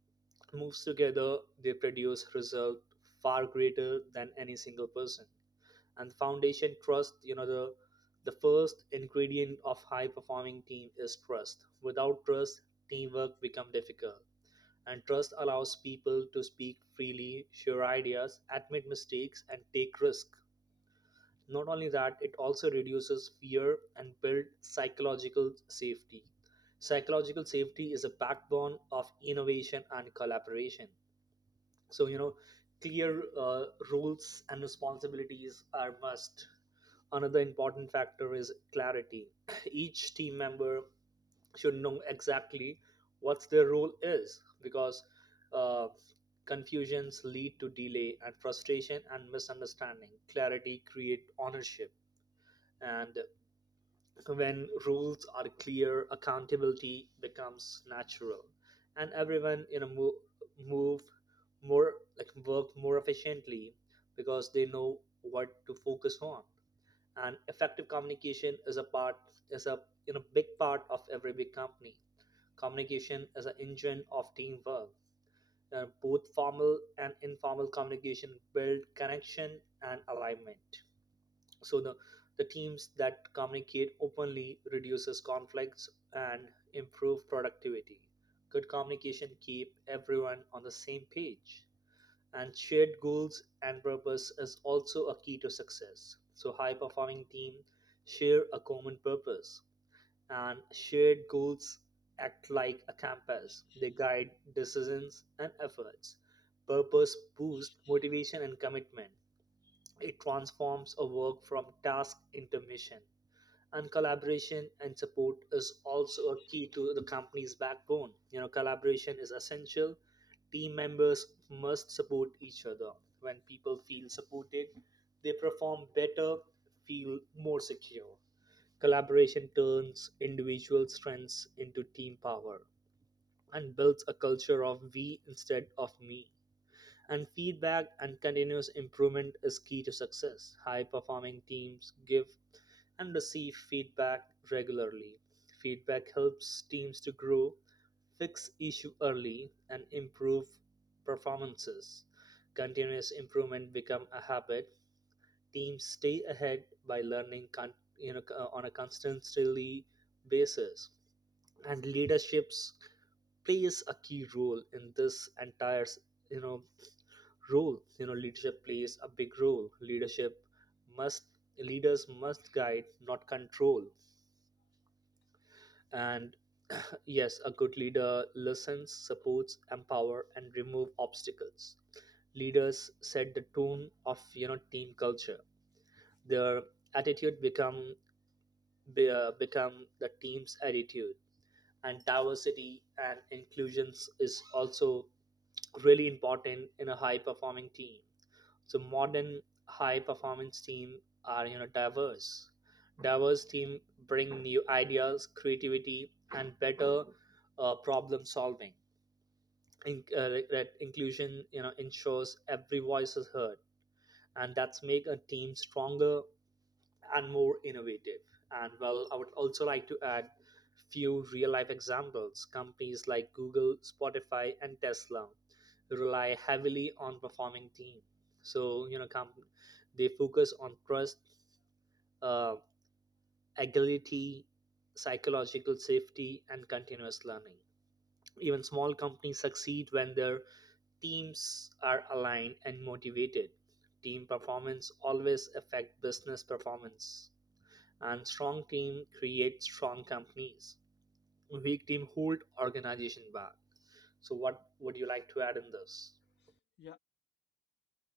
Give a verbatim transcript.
moves together, they produce result far greater than any single person. And foundation trust, you know the the first ingredient of high performing team is trust. Without trust, teamwork become difficult. And trust allows people to speak freely, share ideas, admit mistakes, and take risk. Not only that, it also reduces fear and build psychological safety. Psychological safety is a backbone of innovation and collaboration. So, you know clear uh, rules and responsibilities are must. Another important factor is clarity. Each team member should know exactly what their role is, because uh, confusions lead to delay and frustration and misunderstanding. Clarity create ownership. And when rules are clear, accountability becomes natural, and everyone, you know move, move more, like work more efficiently, because they know what to focus on. And effective communication is a part is a you know big part of every big company. Communication is an engine of teamwork. Uh, both formal and informal communication build connection and alignment. So the the teams that communicate openly reduces conflicts and improve productivity. Good communication keep everyone on the same page. And shared goals and purpose is also a key to success. So high performing team share a common purpose, and shared goals act like a compass. They guide decisions and efforts. Purpose boosts motivation and commitment. It transforms a work from task into mission. And collaboration and support is also a key to the company's backbone. You know, collaboration is essential. Team members must support each other. When people feel supported, they perform better, feel more secure. Collaboration turns individual strengths into team power and builds a culture of we instead of me. And feedback and continuous improvement is key to success. High performing teams give and receive feedback regularly. Feedback helps teams to grow, fix issue early, and improve performances. Continuous improvement become a habit. Teams stay ahead by learning con- you know uh, on a constantly basis. And leaderships plays a key role in this entire you know role. You know leadership plays a big role. Leadership must Leaders must guide, not control. And yes, a good leader listens, supports, empower, and remove obstacles. Leaders set the tone of you know team culture. Their attitude become be, uh, become the team's attitude. And diversity and inclusions is also really important in a high performing team. So modern high performance team are you know diverse. Diverse team bring new ideas, creativity, and better uh, problem solving. In, uh, like that inclusion you know ensures every voice is heard, and that's make a team stronger and more innovative. And well, I would also like to add few real life examples. Companies like Google, Spotify, and Tesla rely heavily on performing team. So you know, com- they focus on trust, uh, agility, psychological safety, and continuous learning. Even small companies succeed when their teams are aligned and motivated. Team performance always affect business performance, and strong team create strong companies. Weak team hold organization back. So what would you like to add in this? Yeah,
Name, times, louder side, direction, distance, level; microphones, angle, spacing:
voice 1, 0.5-2.8 3.2-5.2 6.0-7.7 8.2-11.5 11.8-12.6 12.9-14.2 14.9-20.2 21.5-26.2 26.8-30.9 31.9-36.5 37.1-40.9 41.5-42.8 43.2-45.0 45.5-45.9 46.5-51.9 52.8-53.3 54.3-58.4 59.0-60.2 60.6-61.0 61.6-63.7 64.2-65.0 65.2-66.4 67.2-69.2 69.5-71.9 72.6-74.9 75.7-80.8 81.6-87.8 88.5-91.6 92.3-97.6 98.1-99.6 100.3-101.8 102.2-106.1 106.7-109.1 110.0-113.0 113.7-120.0 120.5-122.9 123.2-124.7 125.2-126.4 126.9-128.1 128.8-132.6 133.5-136.2 136.7-142.3 142.7-145.2 145.6-147.6 148.2-150.5 151.1-154.7 155.5-157.7 158.0-159.8 160.3-160.9 161.6-162.9 163.4-166.0 166.3-170.4 170.9-171.2 171.6-173.9 175.5-176.3 176.7-185.4 186.0-188.0 188.9-191.1 191.8-195.1 195.6-198.0 198.7-199.4 199.7-202.5 203.0-207.1 207.6-208.7 209.8-213.6 214.1-216.3 217.0-218.2 218.5-220.3 220.9-225.3 225.6-228.0 228.4-229.3 229.6-231.1 232.2-232.6 233.6-234.4 235.0-237.6 238.4-240.7 241.0-243.5 244.0-247.3 247.7-250.7 251.5-253.5 253.9-256.1, right 3 dB, 20° right, 0.8 m, -36 dB
voice 2, 103.5-103.9 107.5-108.0 116.1-116.5 256.4-257.0, left 10 dB, 65° left, 1.9 m, -58 dB
cardioid pair, 90°, 20 cm